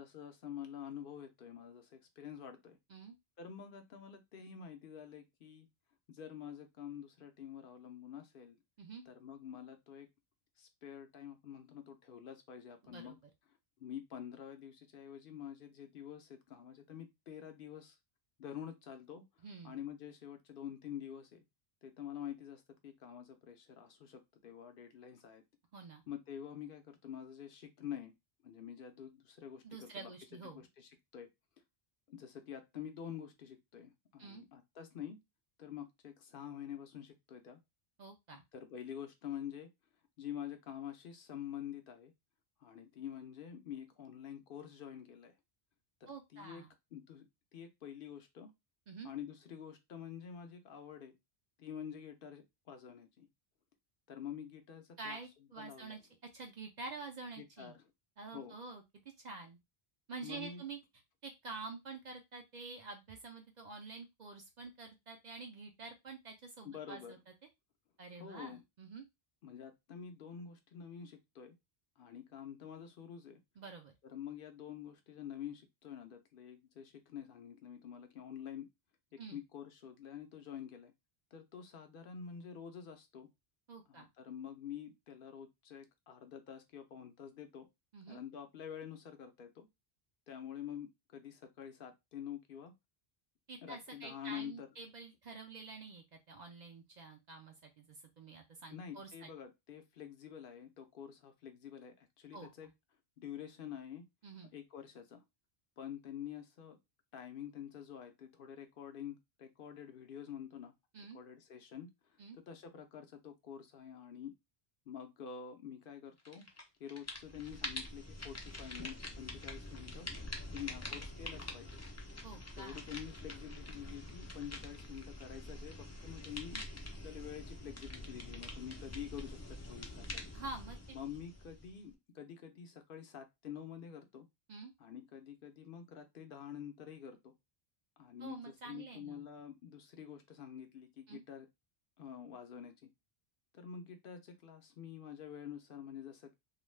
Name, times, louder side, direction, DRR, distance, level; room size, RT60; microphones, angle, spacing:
voice 1, 0.0-2.8 3.4-5.7 6.1-8.6 9.1-10.1 10.6-13.2 13.8-18.0 18.4-21.4 21.8-25.4 26.1-28.1 28.4-30.1 30.5-31.3 32.1-35.2 35.6-37.6 38.5-39.7 40.2-42.1 42.6-45.4 46.0-46.6 46.9-47.3 47.5-48.5 49.0-51.1 51.6-53.3 54.1-55.2 55.6-56.0 57.4-57.9 58.3-58.5 60.2-60.6 66.6-67.1 68.2-68.6 69.4-71.6 72.0-73.4 74.0-78.7 79.3-80.9 81.3-83.3 83.9-87.7 88.1-89.7 90.3-92.7 93.6-94.7 98.7-102.7 103.2-104.0 104.5-105.2 105.8-106.8 107.1-110.7 111.1-114.3 114.9-116.4 116.8-120.1 120.5-121.8 122.6-126.6 127.0-130.2 130.9-134.3 134.8-137.3 138.0-141.5 142.0-142.9 143.5-146.3, left 9 dB, 65° left, 6 dB, 0.7 m, -47 dB
voice 2, 12.8-13.2 19.4-19.7 25.7-26.0 29.6-30.7 34.2-34.4 38.0-38.4 46.1-46.7 48.9-49.1 55.0-56.0 56.3-57.8 58.2-58.8 59.2-59.6 60.1-60.8 61.2-67.3 68.0-69.0 73.6-73.9 79.2-79.4 83.7-84.1 87.9-88.2 93.5-99.3 102.3-102.7 104.2-104.5 110.9-111.2 112.2-112.4 122.2-122.9 130.3-131.0 134.5-134.7 138.2-139.3 141.1-141.2, right 4 dB, 55° right, 4 dB, 0.5 m, -48 dB
sound 1, 116.3-116.6 116.9-131.9, left 1 dB, 25° left, 0.3 m, -46 dB
2.4 x 2.2 x 3.1 m, 0.21 s
omnidirectional pair, 1.0 m